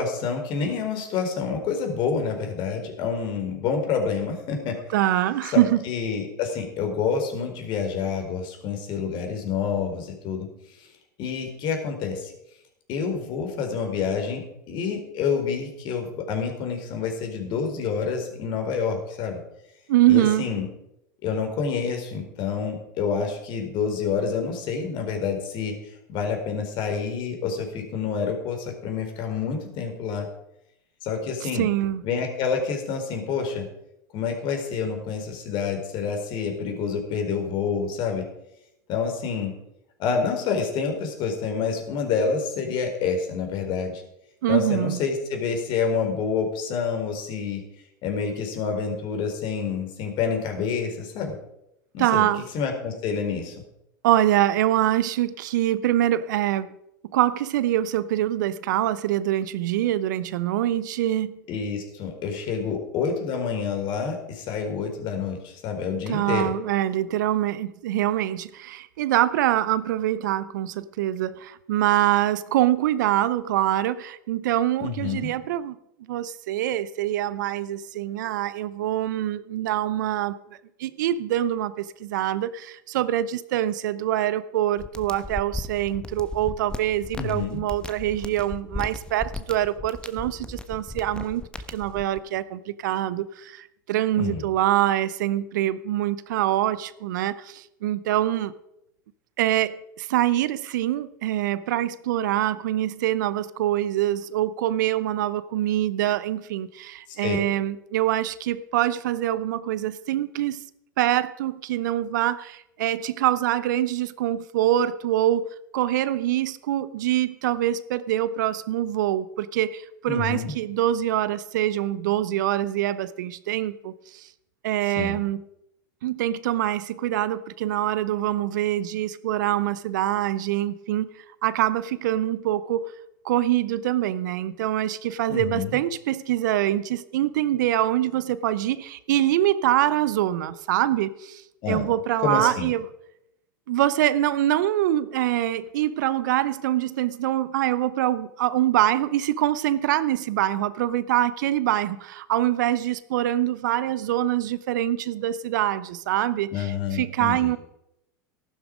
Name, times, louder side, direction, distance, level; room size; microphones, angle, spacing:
voice 1, 0.0-4.7 5.5-10.5 11.2-12.3 12.9-14.4 14.7-19.4 20.1-20.7 21.2-25.7 26.1-30.3 31.0-31.7 32.0-33.7 34.1-38.2 38.9-39.5 40.0-44.0 44.5-47.6 48.0-51.4 51.9-52.3 52.5-53.5 61.5-66.5 74.8-75.3 87.2-87.6 94.2-94.4 107.2-107.4 120.1-120.5 124.9-125.2 135.3-135.8 141.6-141.9 142.2-142.7 156.5-157.5, left 6 dB, 50° left, 4.3 m, -28 dB
voice 2, 4.9-5.8 19.9-20.6 31.4-32.0 44.4-45.0 52.0-52.4 54.0-56.7 57.1-61.4 66.1-75.8 76.1-80.4 80.8-91.4 91.7-98.5 99.4-110.6 111.0-115.5 115.7-124.2 124.6-125.4 126.0-131.1 131.4-132.8 133.2-141.4 141.7-142.9 143.7-157.6, right 13 dB, 65° right, 0.7 m, -24 dB
sound 1, 84.8-92.2, left 2 dB, 10° left, 1.1 m, -36 dB
14.5 x 12.0 x 5.0 m
hypercardioid pair, 90°, 11 cm